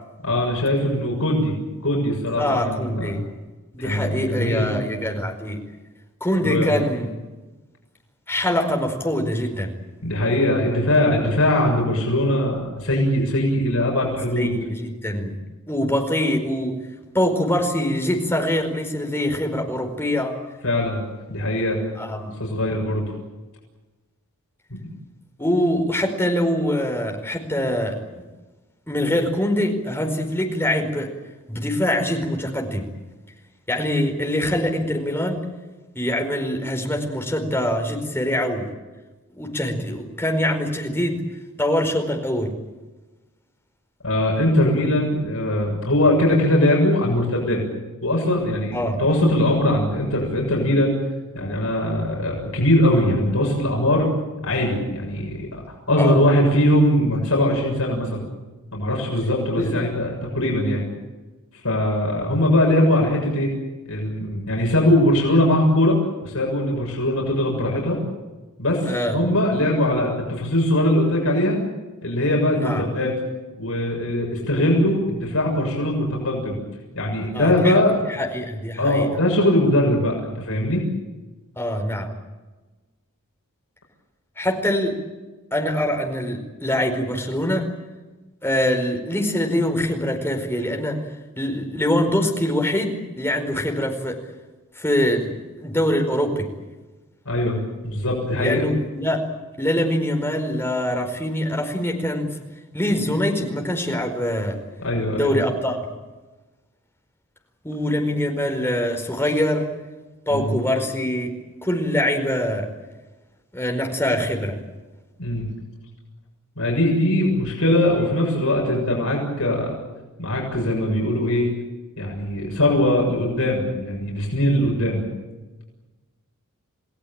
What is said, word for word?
اه انا شايف انه كوندي كوندي الصراحه اه كان كوندي، دي كان حقيقة يا يا جميل. جدع دي. كوندي كان حلقة مفقودة جدا. دي حقيقه، الدفاع الدفاع عند برشلونه سيء سيء الى ابعد الحدود. سيء جدا وبطيء، وباو كوبارسي جد صغير ليس لديه خبرة أوروبية. فعلا دي حقيقه، لسه آه. صغير برضه. وحتى لو حتى من غير كوندي هانسي فليك لعب بدفاع جد متقدم، يعني اللي خلى انتر ميلان يعمل هجمات مرتدة جد سريعة، وتهديد كان يعمل تهديد طوال الشوط الأول. آه انتر ميلان آه هو كده كده لعبوا على المرتدات، واصلا يعني اه متوسط العمر عند انتر في انتر ميلان يعني انا كبير قوي، يعني متوسط الاعمار عالي، يعني اصغر اه واحد فيهم سبعة وعشرين سنه مثلا، أنا ما اعرفش بالظبط بس يعني تقريبا يعني. فهم بقى لعبوا على حته ايه ال- يعني سابوا برشلونه معاهم كوره، وسابوا ان برشلونه تضغط براحتها، بس اه هم لعبوا على التفاصيل الصغيره اللي قلت لك عليها، اللي هي بقى اه المرتدات، واستغلوا الدفاع برشلونه المتقدم. يعني اه ده دي ح- دي بقى حقيقة دي اه ده حقيقة. شغل المدرب بقى، انت فاهمني. اه نعم. حتى ال... أنا أرى أن اللاعبي برشلونة آه، ليس لديهم خبرة كافية، لأن ليواندوسكي الوحيد اللي عنده خبرة في في الدوري الأوروبي. ايوه بالظبط، دي حقيقه. لأنه لا لا لامين يامال لا رافينيا. رافينيا كان في ليدز يونايتد، ما كانش يلعب آه، ايوه دوري ايوه. أبطال. ولامين يامال آه، صغير. باو مم. كوبارسي، كل لعيبة آه، ناقصها خبرة. مم. ما دي دي مشكله، وفي نفس الوقت انت معاك معاك زي ما بيقولوا ايه، يعني ثروه لقدام، يعني لسنين لقدام.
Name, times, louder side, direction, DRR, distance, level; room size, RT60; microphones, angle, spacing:
voice 1, 0.2-1.5 1.8-3.2 3.8-4.7 6.4-6.7 10.0-14.5 20.6-21.0 21.3-21.8 22.4-23.0 24.7-24.8 44.0-47.6 48.0-50.9 51.3-54.1 54.4-58.2 58.7-60.8 61.5-63.5 63.9-68.0 68.6-71.6 72.0-73.1 73.6-76.6 77.0-78.0 78.8-80.8 97.3-98.7 104.8-105.3 110.3-110.5 115.2-115.5 116.6-119.7 120.2-121.5 122.0-125.1, left 1 dB, 70° left, -1 dB, 7.1 m, -21 dB
voice 2, 2.4-3.2 3.7-5.6 6.2-7.1 8.3-9.7 14.4-15.4 15.7-16.7 17.1-20.3 21.9-22.3 25.4-28.0 28.9-31.1 31.5-32.9 33.7-35.4 35.9-38.7 39.3-41.2 41.6-42.5 48.7-49.0 56.0-56.2 59.5-59.7 68.9-69.2 72.5-72.9 77.3-77.8 78.1-79.1 81.6-82.1 84.4-84.9 85.5-87.7 88.4-91.0 91.4-94.2 94.7-95.3 95.6-96.5 98.4-99.2 99.6-102.4 102.7-104.6 105.1-105.8 107.6-109.7 110.3-111.3 111.6-112.7 113.5-114.6, left 1 dB, 10° left, 3 dB, 4.8 m, -24 dB
29.5 x 18.5 x 8.9 m, 1.2 s
head